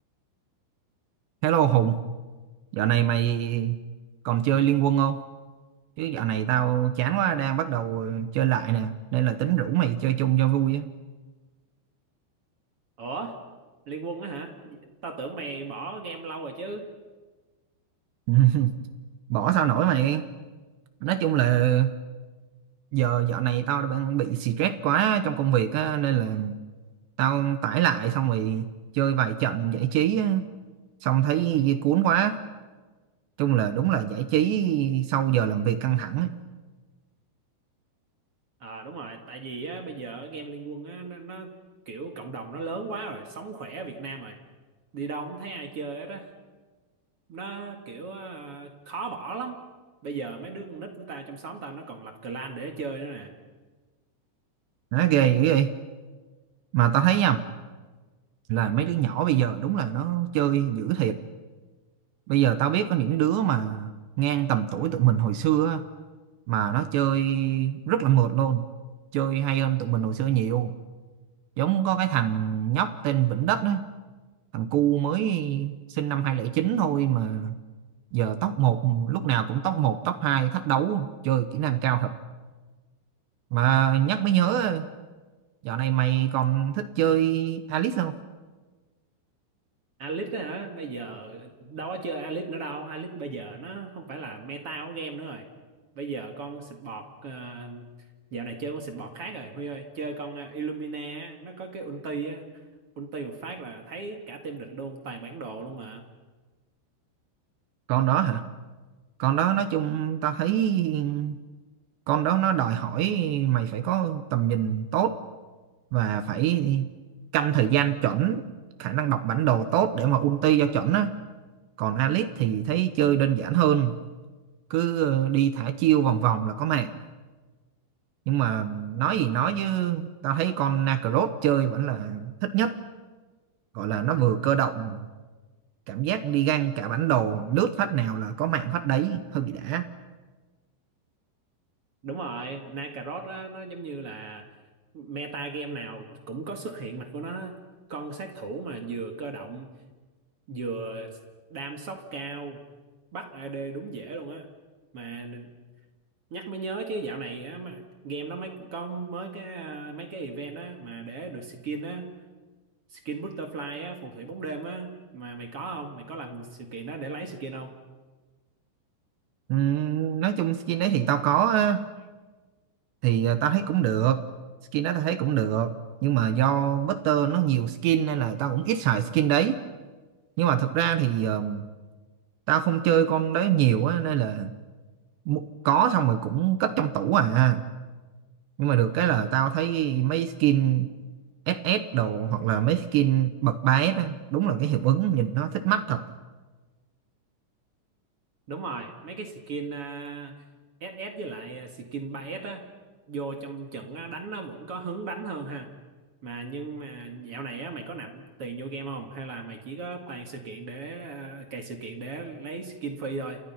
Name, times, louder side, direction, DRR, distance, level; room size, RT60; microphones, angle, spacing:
voice 1, 1.4-2.0 2.7-3.8 4.3-5.2 6.0-10.9 18.3-18.7 19.3-20.2 21.0-22.0 22.9-26.6 27.2-28.7 28.9-30.5 31.0-32.4 33.4-36.3 54.9-55.7 56.7-57.4 58.5-61.2 62.3-65.8 66.5-68.6 69.1-70.7 71.6-73.8 74.5-77.6 78.1-82.1 83.5-84.9 85.6-88.1 107.9-108.4 109.2-111.4 112.1-115.1 115.9-116.9 117.3-118.4 118.8-121.1 121.8-123.9 124.7-126.9 128.3-132.7 133.8-135.1 135.9-139.9 169.5-171.8 173.0-174.2 174.7-175.7 176.0-179.6 180.4-181.7 182.5-184.5 185.3-187.7 188.6-190.9 191.5-196.0, right 11 dB, 75° right, 10 dB, 2.9 m, -24 dB
voice 2, 13.0-13.4 13.9-16.9 38.6-41.6 41.8-44.4 44.9-46.3 47.3-49.6 50.0-53.3 90.0-95.5 95.9-97.9 98.3-102.5 103.0-106.0 142.0-144.4 144.9-147.6 147.9-149.7 150.5-151.1 151.5-152.6 153.1-154.5 154.9-155.5 156.3-162.1 162.9-167.8 198.5-200.4 200.8-202.7 203.1-205.7 206.2-213.4, right 4 dB, 55° right, 4 dB, 1.7 m, -36 dB
30.0 x 28.5 x 5.8 m, 1.3 s
omnidirectional pair, 5.7 m